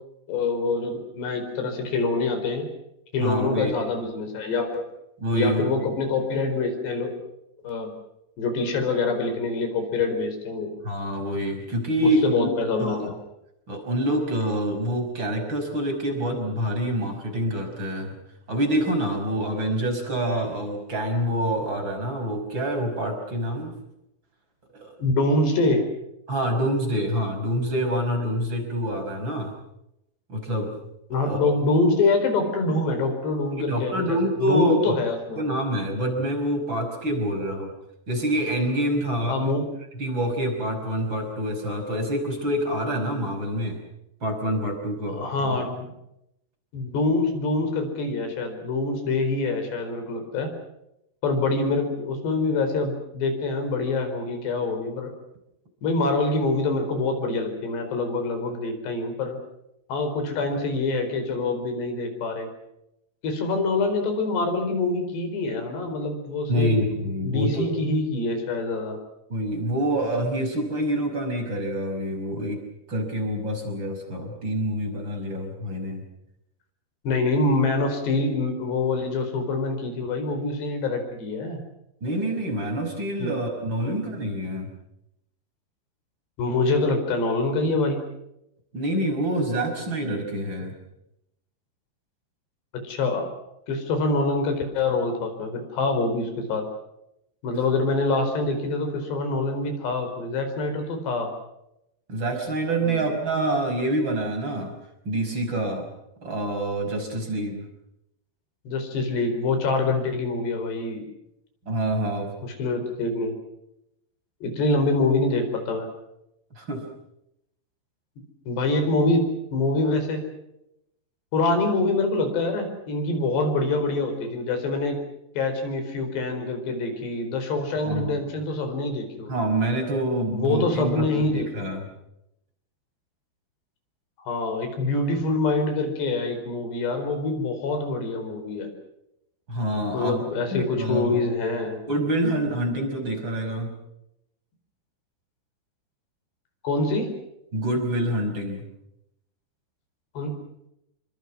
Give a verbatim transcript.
अ, वो जो मैं एक तरह से खिलौने आते हैं, हाँ खिलौनों का वही, ज्यादा बिजनेस है, या वही या फिर वो वही। अपने कॉपीराइट बेचते हैं लोग, अ, जो टी शर्ट वगैरह पे लिखने के लिए कॉपीराइट बेचते हैं वो, हाँ वही, क्योंकि उससे बहुत पैसा बनाते हैं। अ, उन लोग अ, वो कैरेक्टर्स को लेके बहुत भारी मार्केटिंग करते हैं। अभी देखो ना, वो अवेंजर्स का कैंग वो आ रहा है ना, वो क्या है वो पार्ट के नाम? डोम्सडे। हाँ डूम्सडे, हाँ डूम्सडे वन और डूम्सडे टू आ रहा है ना, मतलब हाँ, डोम्सडे है कि डॉक्टर डूम है, डॉक्टर डूम करके है डॉक्टर कुछ डूम ऐसा, तो डूम तो है उसका उसमें। नाम है, बट मैं वो पार्ट्स के बोल रहा हूँ। जैसे कि एंड गेम था, हाँ मु इन्फिनिटी वॉर के पार्ट वन पार्ट टू, ऐसा तो ऐसे ही कुछ तो एक आ रहा है ना मार्वल में, पार्ट वन पार्ट टू का तो। हाँ, डूम्स डूम्स करके ही है शायद, डूम्स डे ही है शायद, मेरे को लगता है। पर बड़ी मेरे उसमें भी वैसे अब देखते हैं बढ़िया होगी क्या होगी, पर भाई मार्वल की मूवी तो मेरे को बहुत बढ़िया लगती है, मैं तो लगभग लगभग देखता ही हूँ। पर हाँ, कुछ टाइम से ये है कि चलो अब भी नहीं देख पा रहे। क्रिस्टोफर नोलन ने तो कोई मार्वल की मूवी की नहीं है, है ना, मतलब वो नहीं सिर्फ नहीं नहीं, वो तो डीसी की ही की है शायद ज्यादा। वही वो अ, ये सुपर हीरो का नहीं करेगा अभी, वो एक करके वो बस हो गया उसका, तीन मूवी बना लिया भाई ने। नहीं नहीं, मैन ऑफ स्टील वो वाली जो सुपरमैन की थी भाई, वो भी उसी ने डायरेक्ट की है। नहीं नहीं नहीं, मैन ऑफ स्टील म- नोलन का नहीं है। मुझे तो लगता है नोलन का ही है भाई। नहीं नहीं, वो जैक स्नाइडर के है। अच्छा, क्रिस्टोफर नोलन का क्या रोल था उसमें फिर, था वो भी उसके साथ? मतलब अगर मैंने लास्ट टाइम देखी थी तो क्रिस्टोफर नोलन भी था उसमें, जैक स्नाइडर तो था। जैक स्नाइडर ने अपना ये भी बनाया ना, डीसी का जस्टिस लीग। जस्टिस लीग वो चार घंटे की मूवी है भाई, हाँ हाँ। मुश्किल हो जाती देखने, इतनी लंबी मूवी नहीं देख पाता मैं। भाई एक मूवी मूवी वैसे पुरानी मूवी मेरे को लगता है यार इनकी बहुत बढ़िया बढ़िया होती थी, जैसे मैंने catch me if you can करके देखी, द शॉशैंक हाँ रिडेम्पशन तो सबने ही देखी हाँ, होगी। मैंने तो वो दो तो तीन बार सबने तक ही देखा देखी। है। हाँ, एक ब्यूटीफुल माइंड करके है एक मूवी यार, वो भी बहुत बढ़िया मूवी है। हाँ मतलब ऐसे कुछ आपने मूवीज हैं। गुड विल हंटिंग तो देखा रहेगा। कौन सी? Good will hunting.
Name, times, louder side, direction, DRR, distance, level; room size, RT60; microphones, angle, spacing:
voice 1, 0.3-2.7 3.1-4.9 5.3-7.2 7.6-7.9 8.4-10.7 12.2-13.2 25.0-25.9 31.1-35.4 39.3-39.7 45.0-45.9 46.7-50.5 51.2-55.1 55.8-59.4 59.9-62.5 63.2-66.7 67.2-69.0 77.0-81.6 83.2-83.3 83.8-84.0 86.4-88.0 92.8-93.3 93.7-96.7 97.4-101.3 102.8-103.1 108.7-111.1 112.4-113.4 114.4-115.9 118.5-120.2 121.3-125.0 125.4-129.5 130.3-131.5 134.2-138.7 139.9-141.8 146.6-147.1 150.1-150.4, left 3 dB, 85° left, 6 dB, 6.6 m, -25 dB
voice 2, 3.2-3.7 5.2-5.7 10.8-12.5 12.8-13.1 13.7-18.1 18.5-23.7 24.7-24.9 26.3-29.5 30.3-30.7 31.1-31.4 33.6-35.0 35.4-37.7 38.1-39.5 39.9-43.8 44.2-45.6 66.5-67.7 69.3-72.6 72.9-76.0 82.0-84.7 88.7-90.7 102.1-104.7 105.1-105.8 106.2-107.6 111.7-112.3 116.6-116.8 127.8-128.2 129.3-131.8 139.5-140.2 140.5-141.2 141.9-143.7 147.5-148.6, right 1 dB, 25° right, 5 dB, 5.9 m, -26 dB
28.5 x 24.5 x 6.2 m, 0.83 s
omnidirectional pair, 4.8 m